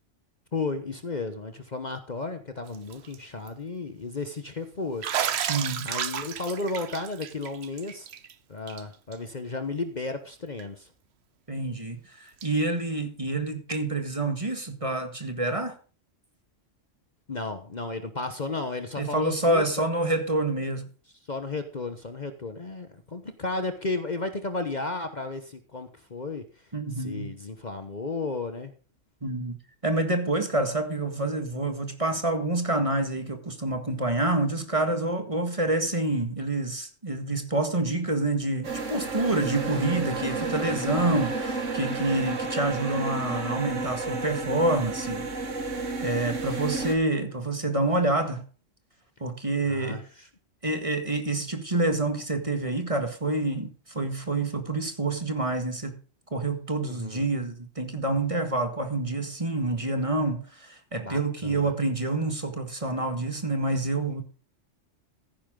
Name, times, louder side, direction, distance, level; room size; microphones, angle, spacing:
voice 1, 0.5-5.3 5.8-8.1 8.5-10.9 17.3-19.8 21.3-26.6 26.9-28.7 41.0-41.3 49.7-50.3 56.8-57.3 61.0-61.7, left 3 dB, 40° left, 1.1 m, -34 dB
Bathtub (filling or washing), 2.7-3.2 3.5-3.6 5.0-8.3 8.7-8.8 9.1-9.2 10.6-10.7 12.4-12.5, right 8 dB, 60° right, 1.0 m, -32 dB
voice 2, 5.5-5.9 11.5-15.7 19.0-20.9 26.7-27.3 29.2-29.6 29.8-45.2 46.0-48.4 49.2-50.0 50.6-56.0 56.3-64.2, right 2 dB, 25° right, 1.8 m, -27 dB
sound 1, 38.6-46.9, right 3 dB, 80° right, 2.2 m, -31 dB
14.5 x 10.0 x 3.8 m
omnidirectional pair, 1.3 m